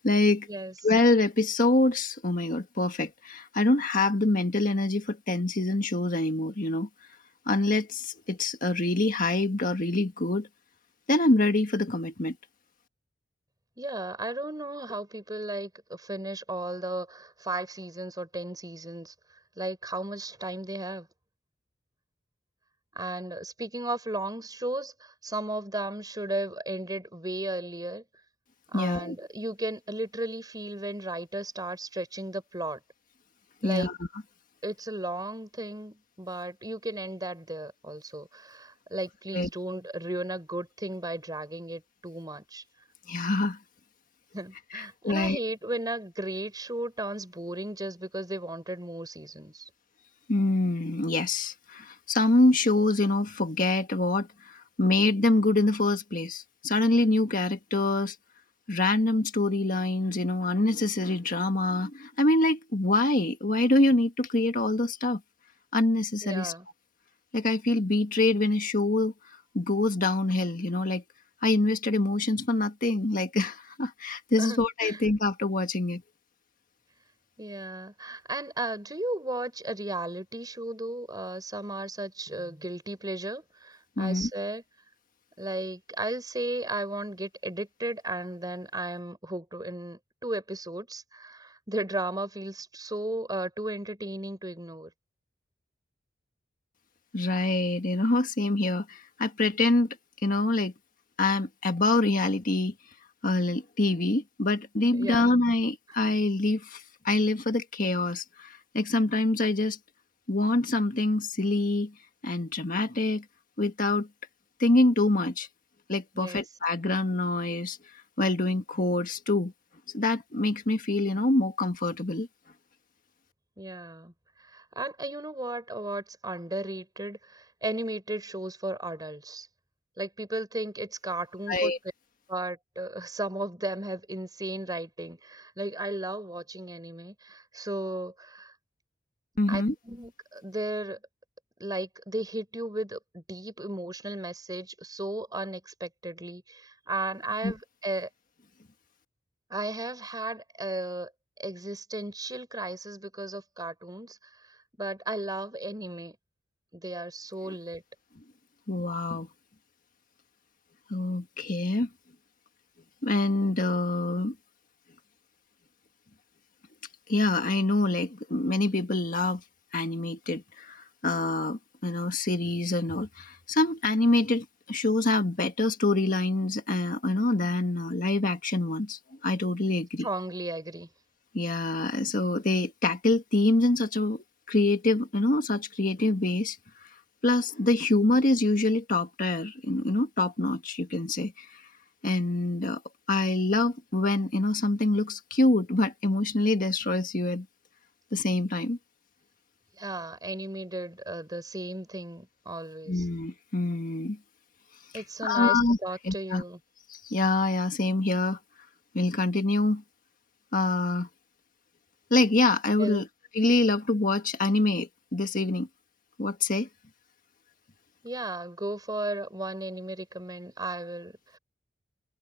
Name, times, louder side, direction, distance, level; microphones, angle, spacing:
voice 1, 0.0-0.5 0.8-6.9 7.5-10.5 11.1-12.3 28.7-29.1 33.6-34.0 39.3-39.5 43.1-43.6 44.7-45.4 50.3-58.1 58.7-65.2 65.7-66.5 67.3-71.0 71.4-76.0 84.0-84.3 97.1-99.9 100.2-100.7 101.2-102.7 103.2-109.8 110.3-111.9 112.2-113.2 113.6-114.1 114.6-115.5 115.9-117.8 118.2-119.5 119.9-122.3 131.5-131.8 139.4-139.7 147.4-147.5 157.5-157.6 158.7-159.3 160.9-161.9 163.0-164.3 167.1-169.4 169.7-180.1 181.3-186.9 187.2-191.6 192.0-192.8 193.1-197.4 198.1-198.8 202.9-204.2 204.9-205.8 206.0-206.4 206.9-208.4 208.9-209.8 210.5-211.1 212.1-213.1 213.3-215.7 216.2-216.7, left 2 dB, 45° left, 1.6 m, -25 dB
voice 2, 13.8-19.1 19.6-21.1 22.9-28.0 28.7-32.8 33.6-33.9 34.6-42.6 44.3-49.7 66.2-66.7 74.4-75.0 77.4-84.6 85.4-94.9 104.9-105.3 116.1-116.4 123.6-124.1 124.4-129.5 130.0-131.7 132.3-138.5 139.5-141.0 141.6-148.1 149.5-151.1 151.4-156.2 156.7-157.8 180.0-180.9 199.8-203.0 204.9-206.6 212.8-213.0 218.0-221.4, right 1 dB, 20° right, 6.3 m, -35 dB
head